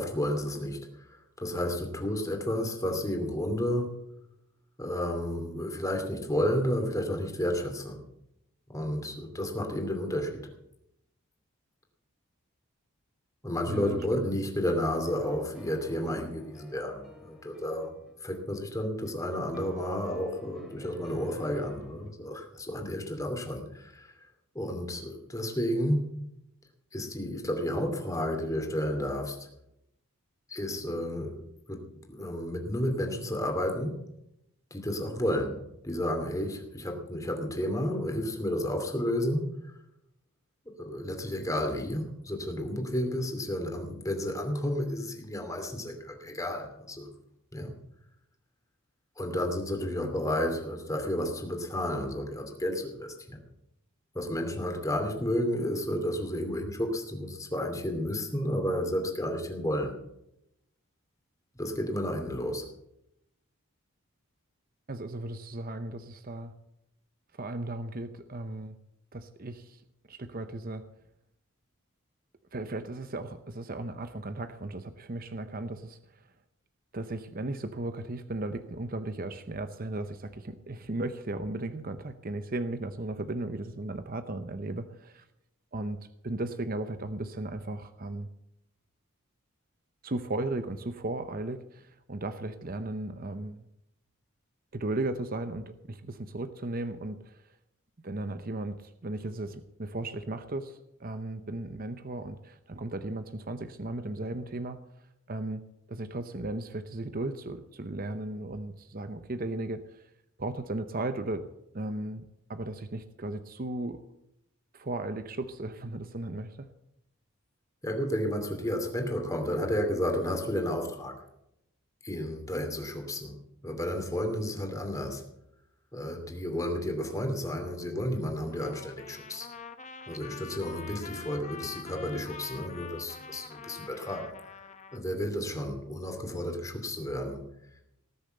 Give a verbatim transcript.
wollen sie es nicht. Das heißt, du tust etwas, was sie im Grunde ähm, vielleicht nicht wollen oder vielleicht auch nicht wertschätzen. Und das macht eben den Unterschied. Und manche Leute wollen nicht mit der Nase auf ihr Thema hingewiesen werden. Und da fängt man sich dann das eine oder andere Mal auch äh, durchaus mal eine Ohrfeige an. So, so an der Stelle auch schon. Und deswegen ist die, ich glaube, die Hauptfrage, die du dir stellen darfst, ist, äh, mit, nur mit Menschen zu arbeiten, die das auch wollen. Die sagen, hey, ich, ich habe ich hab ein Thema, hilfst du mir das aufzulösen? Letztlich egal wie, selbst wenn du unbequem bist, ist ja, wenn sie ankommen, ist es ihnen ja meistens egal. Also, ja. Und dann sind sie natürlich auch bereit, dafür was zu bezahlen, also, also Geld zu investieren. Was Menschen halt gar nicht mögen, ist, dass du sie irgendwo hinschubst, wo sie zwar eigentlich hin müssten, aber selbst gar nicht hin wollen. Das geht immer nach hinten los. Also, also würdest du sagen, dass es da vor allem darum geht, ähm, dass ich ein Stück weit diese, vielleicht ist es ja auch, es ist ja auch eine Art von Kontaktwunsch, das habe ich für mich schon erkannt, dass es, dass ich, wenn ich so provokativ bin, da liegt ein unglaublicher Schmerz dahinter, dass ich sage, ich, ich möchte ja unbedingt in Kontakt gehen, ich sehe mich nach so einer Verbindung, wie ich das mit meiner Partnerin erlebe und bin deswegen aber vielleicht auch ein bisschen einfach ähm, zu feurig und zu voreilig und da vielleicht lernen, ähm, geduldiger zu sein und mich ein bisschen zurückzunehmen und wenn dann halt jemand, wenn ich jetzt, jetzt mir vorstelle, ich mache das, ähm, bin ein Mentor und dann kommt halt jemand zum zwanzigsten Mal mit demselben Thema, ähm, dass ich trotzdem lerne, vielleicht diese Geduld zu, zu lernen und zu sagen, okay, derjenige braucht halt seine Zeit oder, ähm, aber dass ich nicht quasi zu voreilig schubse, wenn man das so nennen möchte. Ja gut, wenn jemand zu dir als Mentor kommt, dann hat er ja gesagt, dann hast du den Auftrag, ihn dahin zu schubsen. Bei deinen Freunden ist es halt anders. Die wollen mit dir befreundet sein und sie wollen niemanden haben, der anständig schubst. Also ich stelle dir auch nur bildlich vor, du würdest die körperlich schubsen, ne? das, das ist ein bisschen übertragen. Wer will das schon, unaufgefordert geschubst zu werden?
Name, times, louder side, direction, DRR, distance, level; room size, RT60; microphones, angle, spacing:
voice 1, 0.0-3.9 4.8-8.1 8.7-10.5 13.4-17.9 18.2-24.1 24.5-26.3 26.9-29.5 30.5-34.0 34.7-39.5 40.8-47.1 47.5-47.7 49.2-53.4 54.1-60.0 61.6-62.7 117.8-121.2 122.0-123.4 123.6-125.2 125.9-129.5 130.1-134.3 134.9-137.5, left 1 dB, 15° left, 4 dB, 2.6 m, -32 dB
voice 2, 13.7-14.2 64.9-66.5 67.3-68.8 69.1-69.8 70.1-70.9 72.5-76.3 76.9-85.3 85.7-88.3 90.0-93.7 94.7-97.4 98.0-104.8 105.3-110.1 110.4-111.5 111.7-114.0 114.7-116.7, right 2 dB, 40° right, 10 dB, 0.7 m, -36 dB
sound 1, 13.9-22.1, left 1 dB, ahead, 2.4 m, -50 dB
Trumpet, 128.5-135.0, left 6 dB, 30° left, 0.8 m, -45 dB
19.0 x 7.1 x 7.8 m, 0.81 s
head